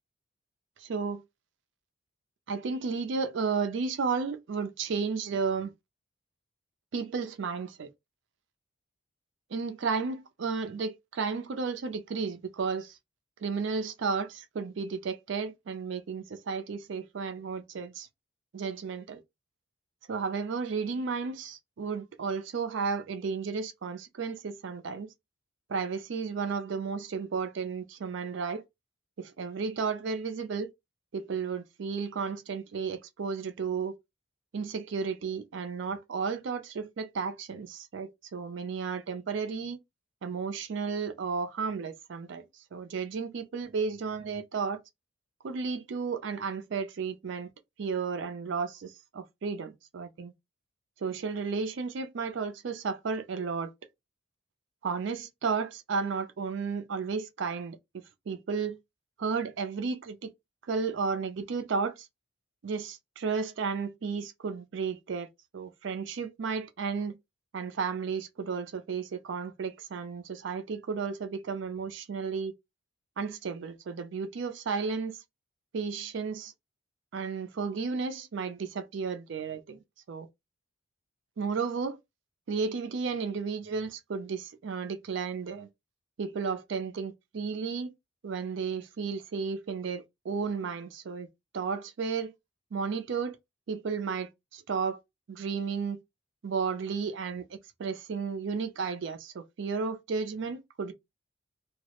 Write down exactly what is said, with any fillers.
So I think leader uh, these all would change the people's mindset. In crime, uh, the crime could also decrease because criminals' thoughts could be detected and making society safer and more judge, judgmental. So, however, reading minds would also have a dangerous consequences sometimes. Privacy is one of the most important human right. If every thought were visible, people would feel constantly exposed to insecurity, and not all thoughts reflect actions, right? So many are temporary, emotional, or harmless sometimes. So judging people based on their thoughts could lead to an unfair treatment, fear, and losses of freedom. So I think social relationship might also suffer a lot. Honest thoughts are not on, always kind. If people heard every critical or negative thoughts, this trust and peace could break there. So friendship might end, and families could also face a conflicts, and society could also become emotionally unstable. So the beauty of silence, patience, and forgiveness might disappear there, I think. So moreover, creativity and individuals could dis- uh, decline there. People often think freely when they feel safe in their own minds. So, if thoughts were monitored, people might stop dreaming boldly and expressing unique ideas. So, fear of judgment could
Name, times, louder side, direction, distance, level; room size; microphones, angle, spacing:
voice 1, 0.8-1.2 2.5-5.7 6.9-7.9 9.5-13.0 13.4-18.1 18.5-19.2 20.1-25.1 25.7-28.6 29.2-30.7 31.1-33.9 34.5-39.8 40.2-42.5 42.7-44.8 45.4-47.5 47.8-50.3 51.0-53.7 54.8-58.8 59.2-60.3 60.7-62.1 62.6-65.3 65.5-67.2 67.5-72.5 73.2-75.2 75.7-76.5 77.1-79.8 80.1-80.3 81.4-82.0 82.5-85.7 86.2-87.9 88.2-91.3 91.5-92.3 92.7-93.4 93.7-95.0 95.3-96.0 96.4-100.9, right 5 dB, 60° right, 0.4 m, -33 dB
2.3 x 2.0 x 2.9 m
head